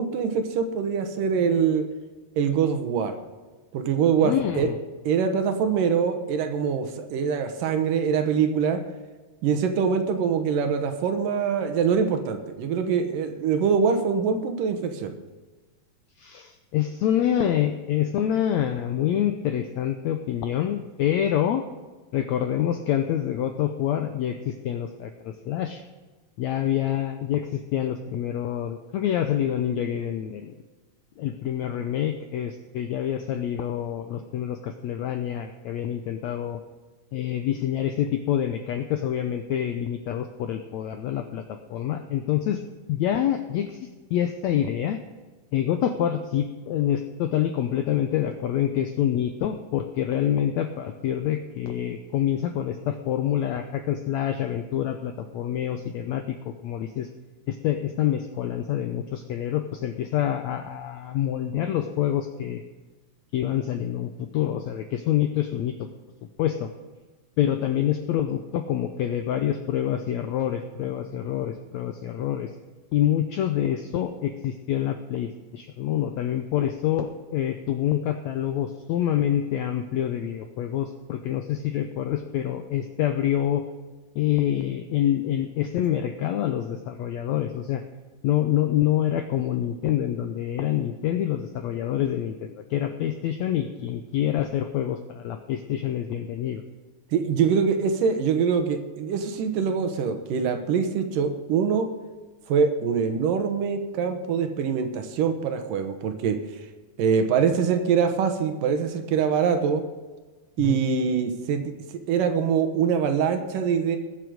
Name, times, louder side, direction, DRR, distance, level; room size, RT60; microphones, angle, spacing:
voice 1, 0.0-1.8 2.4-3.1 3.7-4.7 5.1-8.8 9.4-15.2 97.1-101.9 102.5-106.4 107.0-109.8 110.6-111.6 112.1-114.0, right 6 dB, 75° right, 7 dB, 2.7 m, -24 dB
voice 2, 4.2-4.8 16.2-21.6 22.1-25.8 26.4-30.5 31.2-36.6 37.1-42.6 42.9-45.0 45.5-57.1 57.5-62.6 63.3-65.7 66.4-66.7 67.4-72.5 72.9-83.7 84.1-87.8 88.2-96.6 110.6-110.8, left 10 dB, 85° left, 7 dB, 1.6 m, -26 dB
20.5 x 7.9 x 5.1 m, 1.2 s
omnidirectional pair, 4.0 m